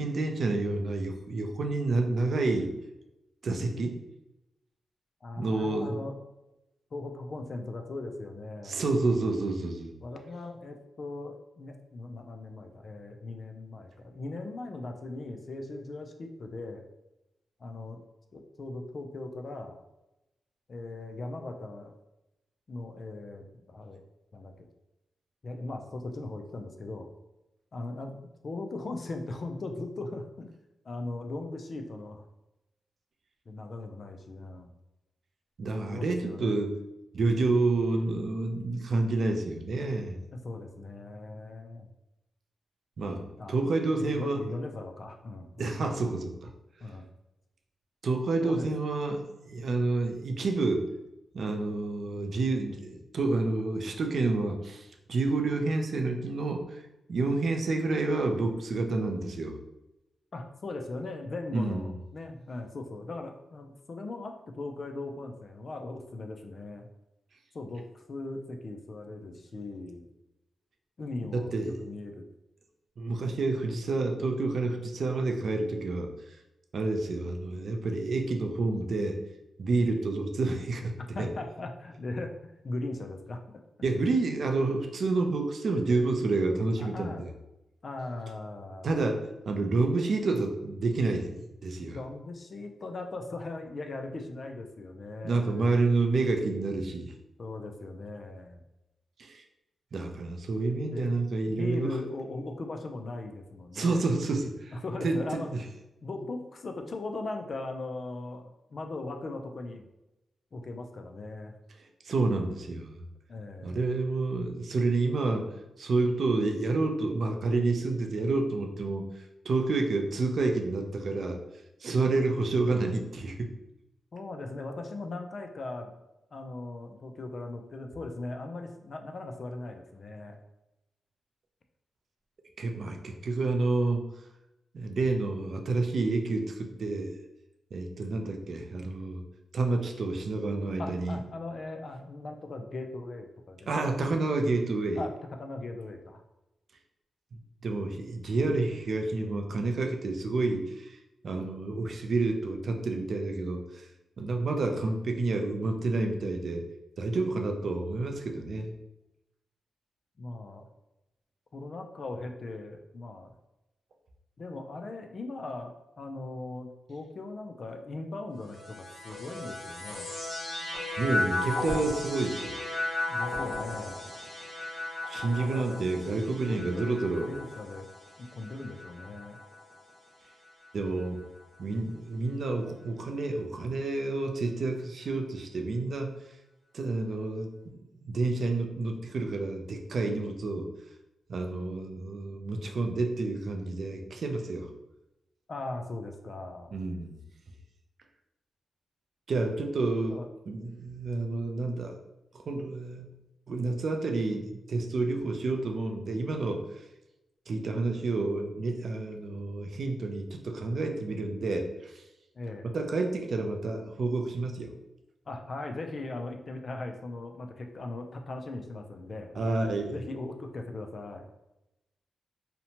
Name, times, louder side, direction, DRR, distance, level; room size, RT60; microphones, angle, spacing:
voice 1, 0.0-2.7 3.4-4.0 5.4-6.0 8.6-9.9 35.6-36.8 37.1-40.2 43.0-43.2 43.5-44.4 45.6-46.5 48.0-50.9 51.3-56.8 57.1-59.6 61.5-61.9 71.3-71.8 73.0-76.1 76.7-79.2 79.6-81.3 83.8-87.3 88.8-91.3 91.6-92.0 95.2-97.1 99.2-99.4 99.9-102.0 103.7-105.2 105.5-105.6 112.0-112.9 113.6-115.5 115.8-119.1 119.4-121.4 121.8-123.5 132.6-134.0 134.7-137.1 137.7-139.2 139.5-141.2 143.7-145.0 147.6-151.0 151.2-153.9 154.2-156.6 157.0-158.7 171.0-172.6 175.1-177.3 180.7-181.2 181.6-186.2 186.7-187.5 188.0-190.7 191.3-194.7 196.7-197.2 199.3-200.2 200.5-202.0 202.3-203.1 203.5-206.7 207.5-212.0 212.6-214.7 219.4-219.9, right 3 dB, 60° right, 4 dB, 0.3 m, -29 dB
voice 2, 5.2-6.2 6.9-8.8 10.0-16.8 17.6-18.0 18.3-19.8 20.7-21.9 22.7-24.0 24.3-24.7 25.4-27.1 27.7-28.2 28.4-30.5 30.8-32.2 33.5-34.7 35.9-36.6 40.3-41.9 43.4-43.5 44.0-45.7 46.8-47.0 48.4-48.7 60.3-66.9 67.5-70.1 71.0-72.2 79.7-80.0 81.0-83.4 86.8-87.2 87.8-89.0 91.8-95.7 97.4-98.6 100.9-101.1 101.5-104.1 104.7-105.5 106.0-109.8 110.5-111.5 113.3-113.9 124.1-126.0 126.3-130.4 140.8-143.7 145.0-145.1 145.4-146.2 160.2-160.7 161.5-163.3 164.4-170.1 173.1-174.0 175.4-175.8 176.1-176.2 176.5-177.0 177.3-177.9 178.2-179.4 195.5-196.7 200.1-200.3 212.4-212.7 215.3-219.4 219.9-221.3, left 2 dB, 45° left, 4 dB, 0.3 m, -39 dB
sound 1, 168.5-180.0 180.7-181.5, left 2 dB, 65° left, 0.9 m, -36 dB
2.8 x 2.1 x 2.7 m, 0.93 s
wide cardioid pair, 120°, 0 cm